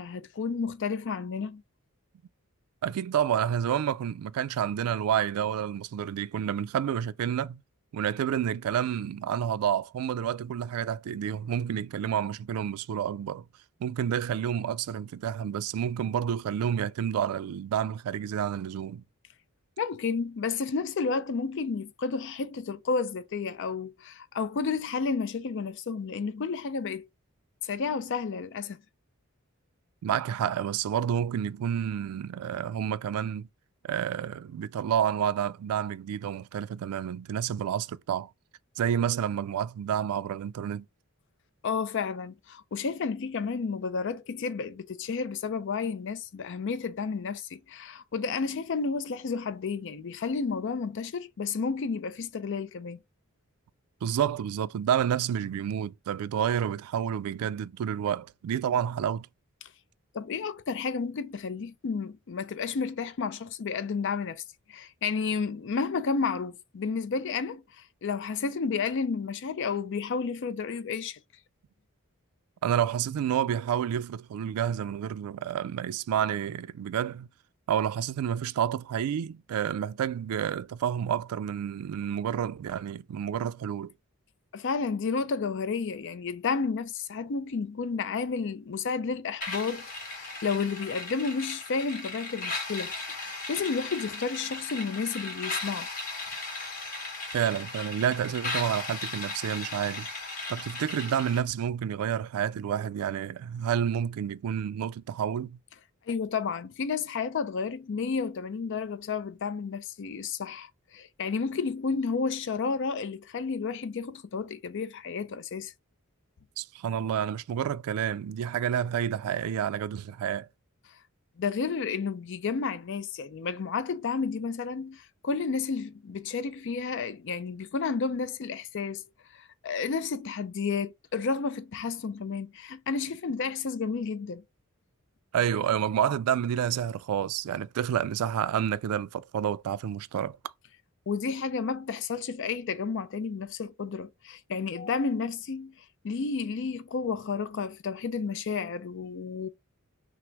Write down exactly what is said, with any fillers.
هتكون مختلفة عننا. اكيد طبعا، احنا زمان ما كن... ما كانش عندنا الوعي ده ولا المصادر دي، كنا بنخبي مشاكلنا ونعتبر ان الكلام عنها ضعف. هم دلوقتي كل حاجة تحت ايديهم، ممكن يتكلموا عن مشاكلهم بصورة اكبر. ممكن ده يخليهم اكثر انفتاحا، بس ممكن برضو يخليهم يعتمدوا على الدعم الخارجي زيادة عن اللزوم. ممكن، بس في نفس الوقت ممكن يفقدوا حتة القوة الذاتية أو أو قدرة حل المشاكل بنفسهم، لأن كل حاجة بقت سريعة وسهلة للأسف. معاك حق، بس برضه ممكن يكون آه، هم كمان آه، بيطلعوا أنواع دع- دعم جديدة ومختلفة تماما تناسب العصر بتاعه، زي مثلا مجموعات الدعم عبر الإنترنت. اه فعلا. وشايفة ان في كمان مبادرات كتير بقت بتتشهر بسبب وعي الناس بأهمية الدعم النفسي، وده انا شايفة ان هو سلاح ذو حدين، يعني بيخلي الموضوع منتشر بس ممكن يبقى فيه استغلال كمان. بالظبط بالظبط، الدعم النفسي مش بيموت، ده بيتغير وبيتحول وبيتجدد طول الوقت، دي طبعا حلاوته. طب ايه اكتر حاجة ممكن تخليك م- ما تبقاش مرتاح مع شخص بيقدم دعم نفسي؟ يعني مهما كان معروف بالنسبة لي انا، لو حسيت انه بيقلل من مشاعري او بيحاول يفرض رأيه بأي شكل. أنا لو حسيت إن هو بيحاول يفرض حلول جاهزة من غير آه، ما يسمعني بجد، أو لو حسيت إن مفيش تعاطف حقيقي، آه، محتاج آه، تفاهم أكتر من من مجرد يعني من مجرد حلول. فعلا دي نقطة جوهرية، يعني الدعم النفسي ساعات ممكن يكون عامل مساعد للإحباط لو اللي بيقدمه مش فاهم طبيعة المشكلة. لازم الواحد يختار الشخص المناسب اللي يسمعه. فعلا فعلا لها تأثير طبعا على حالتك النفسية مش عادي. طب تفتكر الدعم النفسي ممكن يغير حياة الواحد؟ يعني هل ممكن يكون نقطة تحول؟ أيوة طبعا، في ناس حياتها اتغيرت مية وتمانين درجة بسبب الدعم النفسي الصح. يعني ممكن يكون هو الشرارة اللي تخلي الواحد ياخد خطوات إيجابية في حياته أساسا. سبحان الله، يعني مش مجرد كلام، دي حاجة لها فايدة حقيقية على جودة الحياة. ده غير انه بيجمع الناس، يعني مجموعات الدعم دي مثلا كل الناس اللي بتشارك فيها يعني بيكون عندهم نفس الإحساس، نفس التحديات، الرغبة في التحسن كمان. أنا شايفة إن ده إحساس جميل جدا. أيوة أيوة، مجموعات الدعم دي لها سحر خاص، يعني بتخلق مساحة آمنة كده للفضفضة والتعافي المشترك. ودي حاجة ما بتحصلش في أي تجمع تاني بنفس القدرة. يعني الدعم النفسي ليه ليه قوة خارقة في توحيد المشاعر و...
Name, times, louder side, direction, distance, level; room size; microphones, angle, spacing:
voice 1, 0.0-1.6 19.8-27.0 27.6-28.8 41.6-53.0 60.1-64.4 64.7-71.2 84.5-95.9 106.1-115.7 121.4-129.0 129.3-134.4 141.1-145.7 146.0-149.5, left 5 dB, 55° left, 0.4 m, -31 dB
voice 2, 2.8-7.6 7.9-13.4 13.8-19.0 30.0-33.5 33.8-38.3 38.8-40.9 54.0-59.3 72.6-77.3 77.7-83.9 97.3-100.1 100.5-105.6 116.6-120.5 135.3-140.4, right 9 dB, 85° right, 0.3 m, -29 dB
sound 1, 89.4-101.4, left 3 dB, 40° left, 1.2 m, -37 dB
5.9 x 2.0 x 3.3 m
head